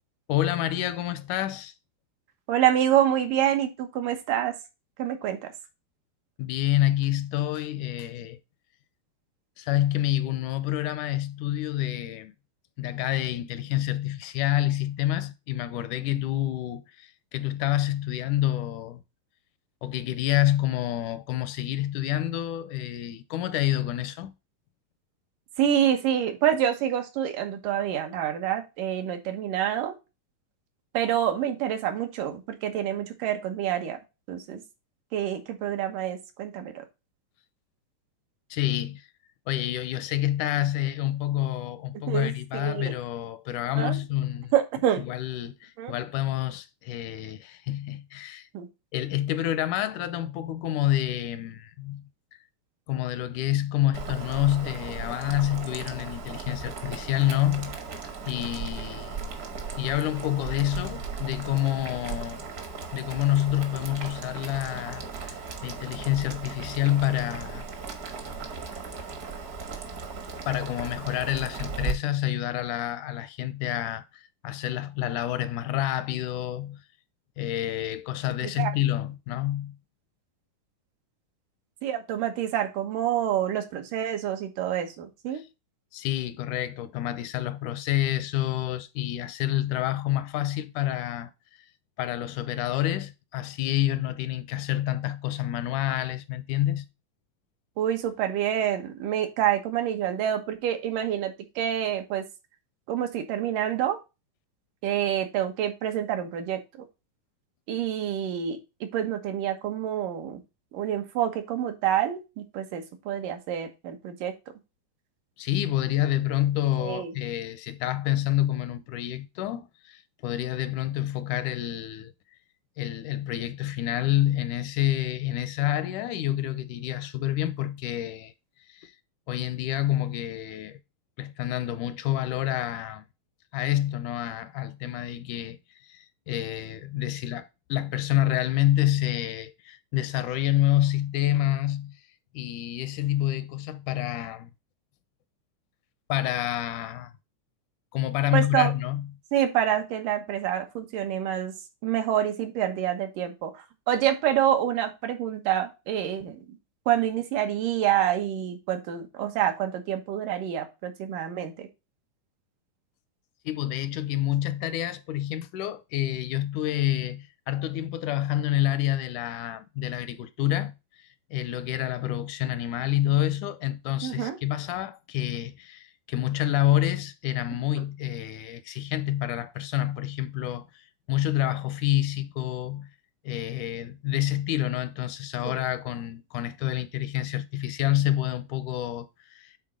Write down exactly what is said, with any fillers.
Hola María, ¿cómo estás? Hola amigo, muy bien. ¿Y tú cómo estás? ¿Qué me cuentas? Bien, aquí estoy. Eh, sabes que me llegó un nuevo programa de estudio de, de acá de inteligencia artificial y sistemas y me acordé que tú, que tú estabas estudiando o que querías como, como seguir estudiando. Eh, ¿cómo te ha ido con eso? Sí, sí, pues yo sigo estudiando todavía, la verdad. Eh, no he terminado, pero me interesa mucho porque tiene mucho que ver con mi área. Entonces, ¿qué, qué programa es? Cuéntamelo. Sí, oye, yo, yo sé que estás eh, un poco, un poco agripada, Sí. pero, pero ¿Ah? hagamos un, igual, igual podemos eh, el- este programa trata un poco como de, como de lo que es como estos nuevos eh, avances que hubieron en inteligencia artificial, ¿no? Y, y habla un poco de eso, de cómo, de cómo nosotros podemos usar la, la inteligencia artificial para, para como mejorar en las empresas, ayudar a la, a la gente a, a hacer las, las labores más rápido, eh, cosas de ese Ya. estilo, ¿no? Sí, automatizar como los procesos y todo eso, ¿sí? Sí, correcto, automatizar los procesos y hacer el trabajo más fácil para, para los operadores, así ellos no tienen que hacer tantas cosas manuales, ¿me entiendes? Uy, súper bien, me cae como anillo al dedo porque imagínate que pues como estoy terminando, eh, tengo que presentar un proyecto y, y pues no tenía como un enfoque como tal y pues eso podría ser el proyecto. Sí, podrías de pronto, Sí. eh, si estabas pensando como en un proyecto, podrías de pronto enfocar el, el, el proyecto final en ese, en esa área y yo creo que te iría súper bien porque hoy en día como que le están dando mucho valor a, a esto, ¿no? A- al tema de que eh, de si la- las personas realmente se desarrollan nuevos sistemas y ese tipo de cosas para, para, como para Pues mejorar, todo, ¿no? sí, para que la empresa funcione más, mejor y sin pérdidas de tiempo. Oye, pero una pregunta, eh, ¿cuándo iniciaría y cuánto, o sea, cuánto tiempo duraría aproximadamente? Sí, pues de hecho que muchas tareas, por ejemplo, eh, yo estuve harto tiempo trabajando en el área de la, de la agricultura, en lo que era la producción animal y todo eso. Entonces, Ujú. ¿qué pasaba? Que, que muchas labores eran muy eh, exigentes para las personas, por ejemplo, mucho trabajo físico, eh, de ese estilo, ¿no? Entonces, Sí. ahora con, con esto de la inteligencia artificial se puede un poco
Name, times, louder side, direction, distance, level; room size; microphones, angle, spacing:
voice 1, 0.3-1.7 6.4-8.4 9.6-12.3 12.8-19.0 19.8-24.3 38.5-39.1 39.5-44.5 45.0-48.5 48.9-52.0 52.9-57.8 58.3-59.2 59.8-62.4 62.9-65.0 65.6-67.7 70.5-76.8 77.4-79.8 85.3-85.4 85.9-91.3 92.0-96.9 115.4-122.1 122.8-128.3 128.7-128.9 129.3-130.8 131.2-133.0 133.5-135.6 135.8-142.0 142.3-144.5 146.1-147.1 147.9-149.1 163.5-170.7 171.3-182.9 183.3-189.6, left 13 dB, 80° left, 2.1 m, -28 dB
voice 2, 2.5-4.6 5.0-5.5 25.6-30.0 30.9-34.0 34.3-34.6 35.1-36.8 42.1-42.9 43.7-44.0 44.5-45.0 45.8-45.9 48.5-48.7 78.4-78.7 81.8-85.4 97.8-102.3 102.9-104.0 104.8-106.8 107.7-110.4 110.7-114.3 116.8-117.1 148.3-148.7 149.3-151.5 151.8-156.6 156.9-161.7 174.0-174.4 177.8-177.9 185.4-185.6, right 11 dB, 80° right, 2.8 m, -27 dB
Boiling, 53.9-71.9, right 5 dB, 50° right, 1.1 m, -37 dB
9.3 x 4.0 x 3.6 m
omnidirectional pair, 3.7 m